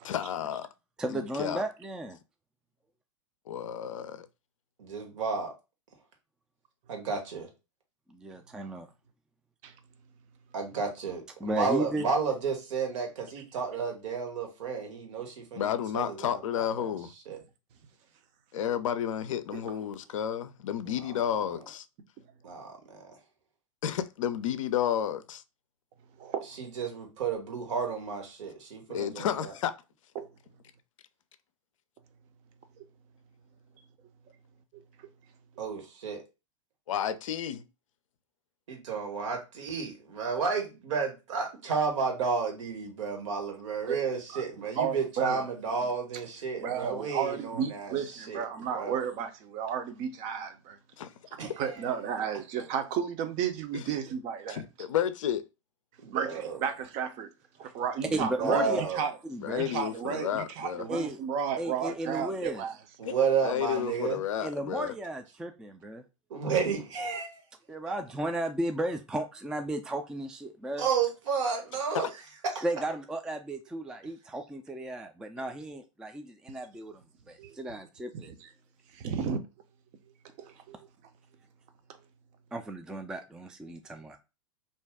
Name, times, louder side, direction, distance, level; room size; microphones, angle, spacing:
voice 1, 0.0-0.7 1.1-1.6 3.5-4.3 15.5-17.1 18.5-21.8 23.8-25.4 28.9-29.8 36.9-37.6 51.0-51.1 53.7-53.8 54.5-55.5 59.4-60.9 63.0-63.1 63.4-64.9, left 9 dB, 70° left, 0.4 m, -31 dB
voice 2, 1.0-2.2 8.1-8.9 11.4-12.1 58.1-58.8 59.3-59.7 60.9-61.2 61.6-62.6 64.4-66.0 67.7-70.9 72.6-78.3 82.5-84.2, right 1 dB, 5° right, 0.3 m, -34 dB
voice 3, 4.8-5.5 6.9-7.5 10.5-15.7 15.9-16.9 17.3-17.4 20.9-21.2 21.5-21.6 22.4-23.1 26.6-29.5 35.6-36.2 38.7-47.9 48.3-48.4 48.7-48.9 51.4-51.7 56.0-56.6 58.0-59.0 63.0-64.2 66.3-67.4 70.8-72.1 72.5-72.6, right 5 dB, 65° right, 1.2 m, -32 dB
voice 4, 26.2-26.5 30.2-30.3 32.8-32.9 34.7-35.1 43.8-44.0 44.3-45.4 46.6-50.8 51.4-54.6 56.1-57.3 57.6-59.2 59.6-62.7 77.4-77.6 78.2-78.5 78.9-79.4 80.4-80.8, right 7 dB, 45° right, 0.6 m, -33 dB
2.6 x 2.2 x 3.4 m
hypercardioid pair, 100°, 17 cm